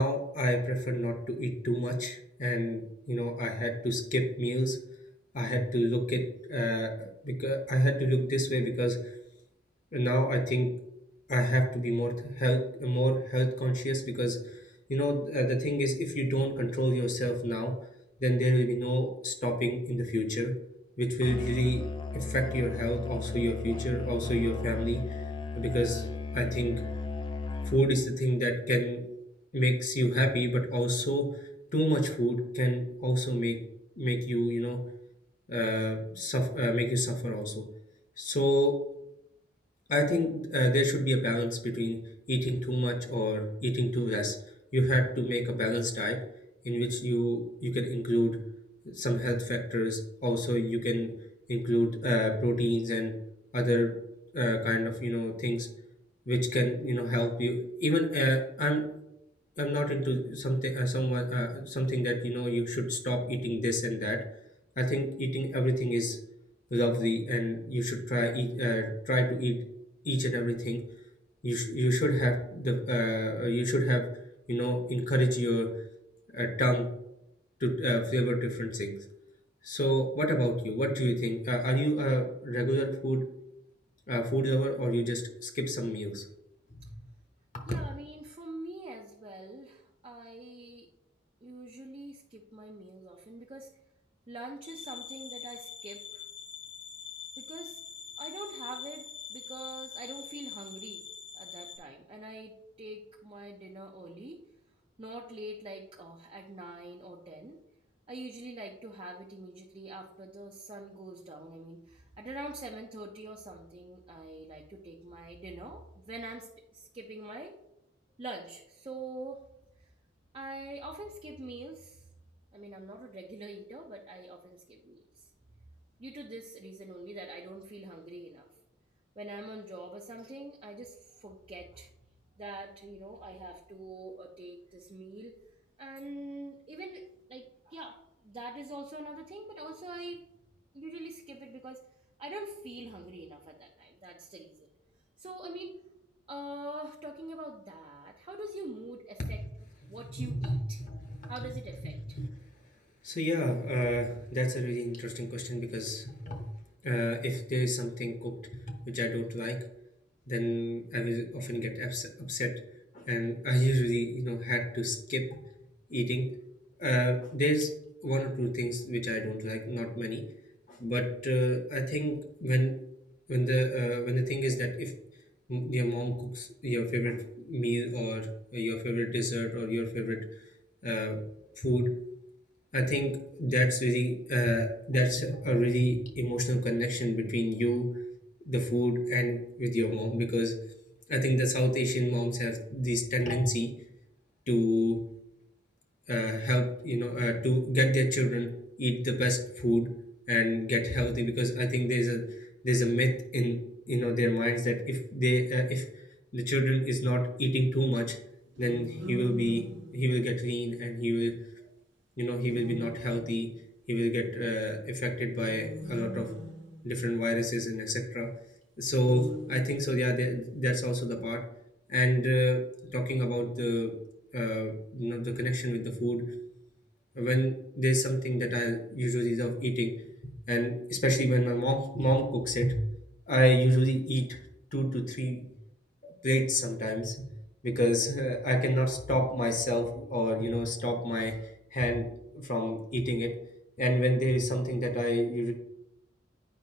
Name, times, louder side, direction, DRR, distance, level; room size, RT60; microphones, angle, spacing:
voice 1, 0.0-2.8 3.1-4.8 5.3-9.1 9.9-10.7 11.3-14.6 14.9-17.7 18.2-20.5 21.0-21.8 22.1-25.2 25.5-26.1 26.3-26.8 27.7-29.0 29.5-33.6 34.0-34.8 35.5-37.6 38.2-38.7 39.9-42.0 42.3-44.4 44.7-46.2 46.6-48.4 48.8-51.1 51.5-53.1 53.5-53.9 54.3-55.7 56.3-58.8 59.6-64.2 64.8-66.2 66.7-69.6 70.0-70.8 71.4-74.0 74.5-75.7 76.3-76.9 77.6-78.9 79.6-83.2 84.1-86.2 86.7-86.8 87.5-87.6 150.2-150.6 151.2-151.3 152.2-152.3 153.0-156.4 156.8-158.3 158.7-159.6 160.3-162.5 162.9-165.2 165.9-166.3 166.8-167.7 168.0-170.2 170.7-172.7 173.3-174.9 175.5-178.3 178.5-180.2 180.8-181.2 181.6-181.9 182.7-183.1 183.4-187.9 188.5-190.5 191.1-193.7 194.5-195.0 196.1-198.5 198.8-199.9 200.3-203.6 203.9-205.9 206.3-208.2 208.6-209.6 209.9-211.3 212.2-213.5 213.9-216.3 216.8-218.3 218.8-221.4 221.9-222.6 222.9-223.9 224.3-226.2 227.1-229.9 230.5-232.8 233.3-234.4 234.7-235.5 236.2-237.1 237.6-242.0 242.3-243.3 243.8-245.5, equal, 45° left, 3 dB, 0.9 m, -29 dB
Musical instrument, 21.2-28.0, left 4 dB, 25° left, 0.4 m, -36 dB
voice 2, 84.8-85.2 87.7-90.9 91.4-93.7 94.3-96.2 97.4-97.8 98.2-101.0 101.3-104.4 105.0-107.6 108.1-117.5 118.2-119.4 120.3-122.1 122.5-125.3 126.0-128.5 129.2-131.9 132.4-135.3 135.8-137.0 137.3-140.2 140.7-141.8 142.2-144.7 145.2-145.7 146.3-149.4 149.9-150.8 151.3-152.2, right 1 dB, 30° right, 0 dB, 0.6 m, -44 dB
sound 1, 94.6-101.8, left 8 dB, 75° left, 1.0 m, -44 dB
sound 2, 208.5-210.8 212.4-213.6 215.3-217.6 219.0-220.1, equal, 70° right, 1.0 m, -42 dB
8.9 x 5.1 x 2.8 m, 0.84 s
head